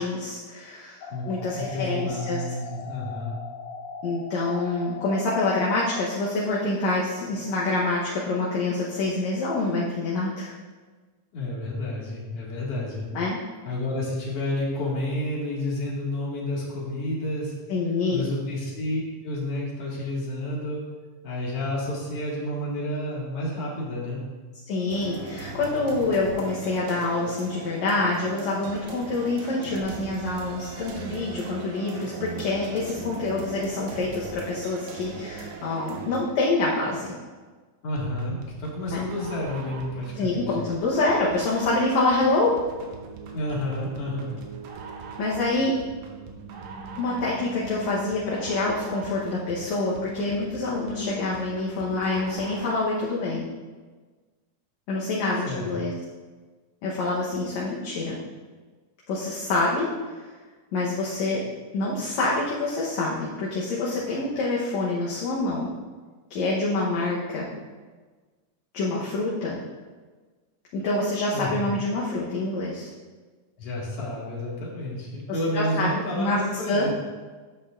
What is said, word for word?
muitas referências. Então, começar pela gramática, se você for tentar ens ensinar gramática para uma criança de seis meses, ela não vai entender nada. É verdade, é verdade. Né. Agora se estiver ali comendo e dizendo o nome das comidas, dos Sim. utensílios, né, que tá utilizando, aí já associa de uma maneira mais rápida, né. Sim. Quando eu comecei a dar aula, assim, de verdade, eu usava muito conteúdo infantil nas minhas aulas, tanto vídeo quanto livros, porque esses conteúdos eles são feitos pra pessoas que, hã, não têm a base. Aham, que estão Né. começando do zero ali Sim, praticamente, né. começando do zero, a pessoa não sabe nem falar hello. Aham, aham. Mas aí, uma técnica que eu fazia pra tirar o desconforto da pessoa, porque muitos alunos chegavam em mim falando: "Ai, eu não sei nem falar oi, tudo bem". Eu não sei nada de Certo. inglês. Eu falava assim: "Isso é mentira. Você sabe, mas você não sabe que você sabe, porque se você tem um telefone na sua mão, que é de uma marca de uma fruta, então você já sabe o Aham. nome de uma fruta em inglês". Já sabe, exatamente. Pelo Você já menos uma sabe, palavra por maçã dia.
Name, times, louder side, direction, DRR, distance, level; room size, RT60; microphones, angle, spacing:
voice 1, 0.0-2.4 4.0-10.5 13.1-13.4 17.7-18.2 24.7-37.1 38.9-39.0 40.2-42.6 45.2-45.8 47.0-53.5 54.9-55.9 56.8-58.2 59.1-60.3 60.7-61.4 61.7-65.7 66.3-67.5 68.7-69.6 70.7-72.9 75.5-75.9 76.2-76.9, left 2 dB, 70° left, -5 dB, 2.2 m, -26 dB
sound 1, 1.0-6.0, left 4 dB, 90° left, 2.4 m, -39 dB
voice 2, 1.6-3.4 11.3-13.0 13.6-17.5 18.1-20.8 21.2-24.2 37.8-40.5 43.3-44.3 55.5-55.7 71.3-71.7 73.6-76.9, left 1 dB, 55° left, -5 dB, 3.0 m, -30 dB
sound 2, 24.9-36.2, right 4 dB, 85° right, 2.3 m, -39 dB
sound 3, 38.0-52.9, right 3 dB, 70° right, 2.1 m, -40 dB
10.5 x 7.8 x 2.5 m, 1.4 s
omnidirectional pair, 3.4 m